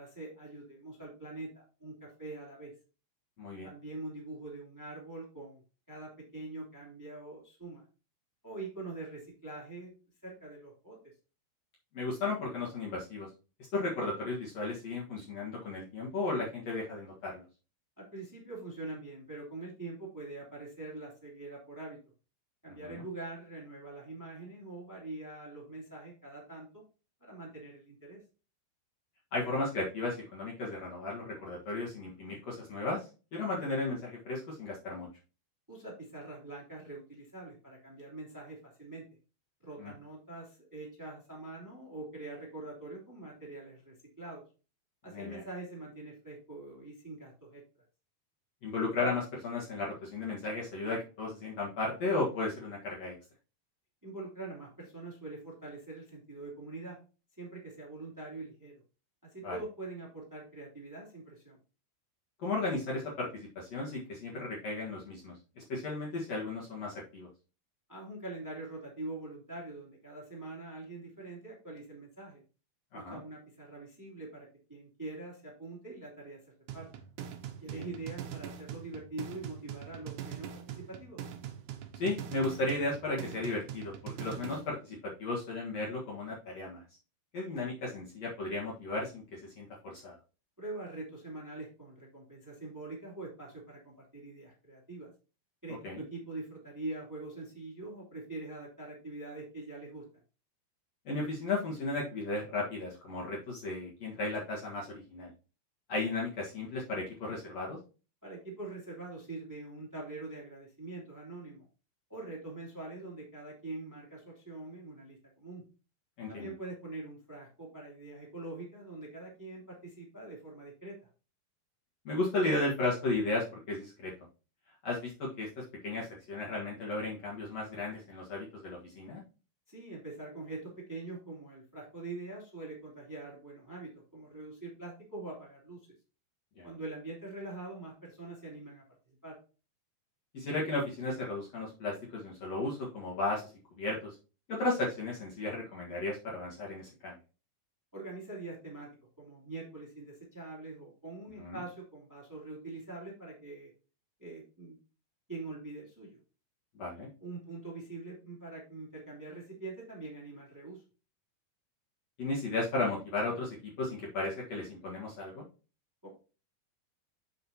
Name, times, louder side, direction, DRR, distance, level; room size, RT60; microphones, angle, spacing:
voice 1, 0.0-2.7 3.6-5.6 5.9-7.8 8.4-9.9 10.2-11.0 18.0-22.0 22.6-26.8 27.2-28.2 35.7-39.0 39.6-44.4 45.0-47.6 54.0-57.0 57.4-58.8 59.2-61.6 67.9-72.4 72.9-76.4 76.7-76.9 77.6-81.2 90.6-95.1 95.6-100.0 108.2-111.6 112.1-115.6 116.3-121.0 129.7-135.8 136.6-138.8 139.2-139.4 147.9-148.9 149.2-153.7 154.2-154.8 155.3-156.2 157.2-160.8 166.0-166.1, right 2 dB, 5° right, -3 dB, 2.2 m, -44 dB
voice 2, 11.9-13.3 13.7-17.4 22.8-23.0 29.3-35.1 39.8-39.9 45.1-45.4 48.6-53.1 59.4-59.6 62.4-67.3 72.9-73.2 77.7-77.9 81.9-86.8 87.3-90.2 95.8-96.0 101.1-105.3 105.9-107.8 116.2-116.5 122.1-124.1 124.8-129.2 136.6-136.7 140.3-143.4 143.8-144.2 144.5-147.2 151.4-151.6 156.8-157.1 162.2-165.4, left 2 dB, 50° left, -4 dB, 2.3 m, -35 dB
sound 1, 76.7-84.7, right 10 dB, 75° right, 1.9 m, -43 dB
8.2 x 6.4 x 2.9 m, 0.34 s
omnidirectional pair, 4.4 m